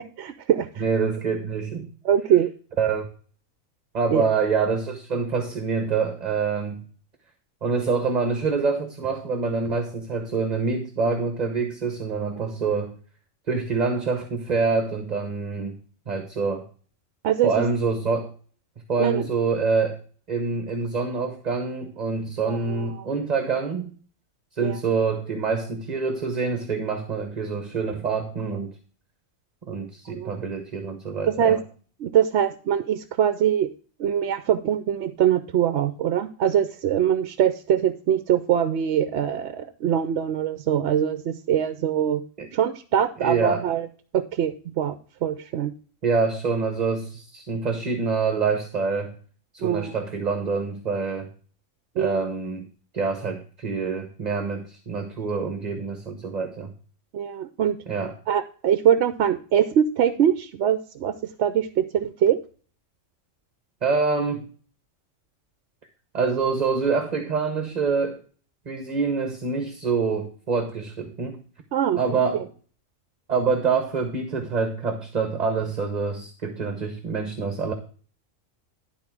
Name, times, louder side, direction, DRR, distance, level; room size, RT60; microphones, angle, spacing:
voice 1, 0.2-0.7 2.0-2.5 4.1-4.3 12.4-12.5 17.2-17.6 19.0-19.3 22.5-23.1 24.6-24.8 30.1-30.3 31.3-31.6 32.0-33.7 34.0-42.2 42.5-43.9 44.1-45.7 49.6-49.9 52.0-52.3 57.1-57.8 58.3-62.4 71.7-72.0, right 9 dB, 65° right, 10 dB, 0.8 m, -23 dB
voice 2, 0.8-1.9 2.8-3.0 3.9-6.8 7.6-13.0 13.5-15.8 16.1-16.7 17.4-18.3 18.9-20.0 20.3-23.9 24.5-28.7 29.7-31.6 42.4-42.5 43.2-43.6 46.0-49.2 49.5-51.3 52.0-52.7 52.9-56.7 57.9-58.1 63.8-64.5 66.1-68.2 68.7-71.4 71.9-72.5 73.3-77.7, right 4 dB, 35° right, 6 dB, 1.1 m, -26 dB
11.5 x 4.1 x 5.9 m, 0.41 s
omnidirectional pair, 1.4 m